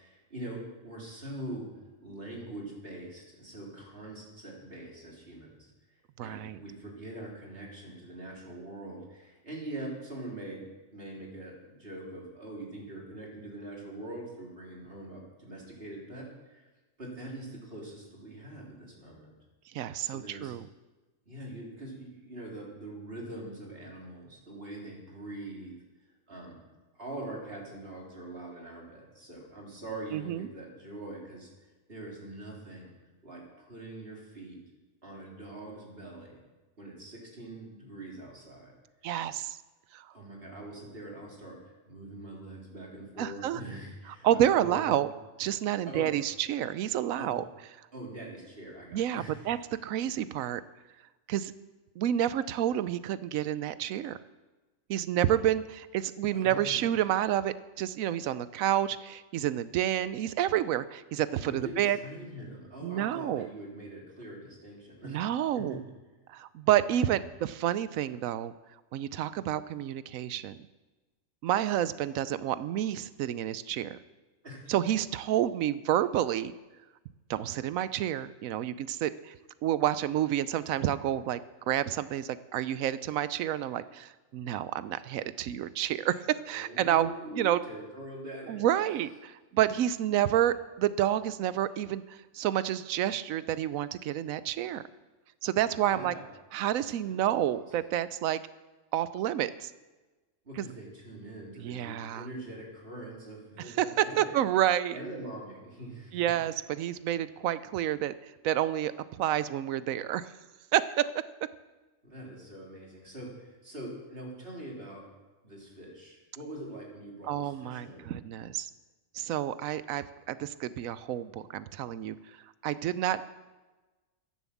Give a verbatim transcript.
You know, we're so language-based and so concept-based as humans, and we Right. forget our connection to the natural world. And, yeah, someone may may make a joke of, "Oh, you think you're connecting to the natural world through bringing home a domesticated pet?" But that is the closest that we have in this moment. Yeah, So so there's true. yeah, you 'cause, y you know, the the rhythms of animals, the way they breathe, um all of our cats and dogs are allowed in our beds, so I'm sorry you don't Mhm. get that joy 'cause there is nothing like putting your feet on a dog's belly when it's sixteen degrees outside. Yes. Oh my god, I will sit there and I'll start moving my legs back and forth. Oh, I they're I will allowed, just not in oh daddy's chair, he's allowed. oh oh, daddy's chair, I got Yeah, but you. that's the crazy part, 'cause we never told him he couldn't get in that chair. He's never been it's we've never shooed Oh. him out of it, just, you know, he's on the couch, he's in the den, he's everywhere. He's at the foot You of the didn't bed. train him. Oh, I thought that No. you had made a clear distinction. No. But even the funny thing, though, when you talk about communication, my husband doesn't want me sitting in his chair. So he's told me verbally, "Don't sit in my chair," you know, "You can sit" we'll watch a movie and sometimes I'll go, like, grab something, he's like, "Are you headed to my chair?" And I'm like, "No, I'm not headed to your chair." And I'll, you Ooh, know temporal damage. Right. But he's never the dog has never even so much as gestured that he want to get in that chair. So that's why I'm like, Wow. how does he That's know that awesome. that's, like, off limits? Well, 'Cause 'cause they tune in to the en Yeah. energetic currents of his companion Right. and the mommy. Yes, but he's made it quite clear that that only applies when we're there. That is so amazing. So so now tell me about this fish. What was it like when you brought this Oh fish my home? goodness. So I I've uh, this could be a whole book, I'm telling you. I did not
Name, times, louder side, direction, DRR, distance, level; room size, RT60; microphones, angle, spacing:
voice 1, 0.0-1.7 2.0-10.6 10.9-16.6 17.0-19.3 20.0-20.5 21.3-25.7 26.3-26.6 26.9-31.5 31.9-32.9 33.2-34.6 35.0-36.4 36.8-38.7 40.1-45.0 45.9-46.3 47.2-47.4 47.9-49.5 56.3-57.0 61.3-65.2 65.5-65.8 66.8-67.0 74.4-74.7 86.5-88.6 95.7-96.2 97.0-97.2 97.5-97.6 100.4-104.4 104.9-106.3 112.0-115.0 115.4-118.2, right 1 dB, 45° right, -2 dB, 3.7 m, -43 dB
voice 2, 6.2-6.6 19.7-20.7 30.1-30.5 39.0-39.6 39.9-40.1 43.2-43.6 44.2-45.1 45.4-47.4 48.9-50.6 51.3-51.5 52.0-54.2 54.9-62.0 62.8-63.5 65.0-65.8 66.3-68.5 68.9-70.6 71.4-74.0 74.7-76.5 77.3-79.3 79.6-81.4 81.7-86.2 86.5-87.6 88.5-94.8 95.4-96.1 96.5-98.4 98.9-99.7 101.6-102.3 103.6-103.9 104.2-105.0 106.1-108.1 108.4-108.9 109.2-110.3 110.7-111.1 117.3-118.7 119.1-122.1 122.6-123.2, right 11 dB, 85° right, 15 dB, 1.0 m, -29 dB
10.5 x 10.5 x 7.2 m, 1.2 s
omnidirectional pair, 1.4 m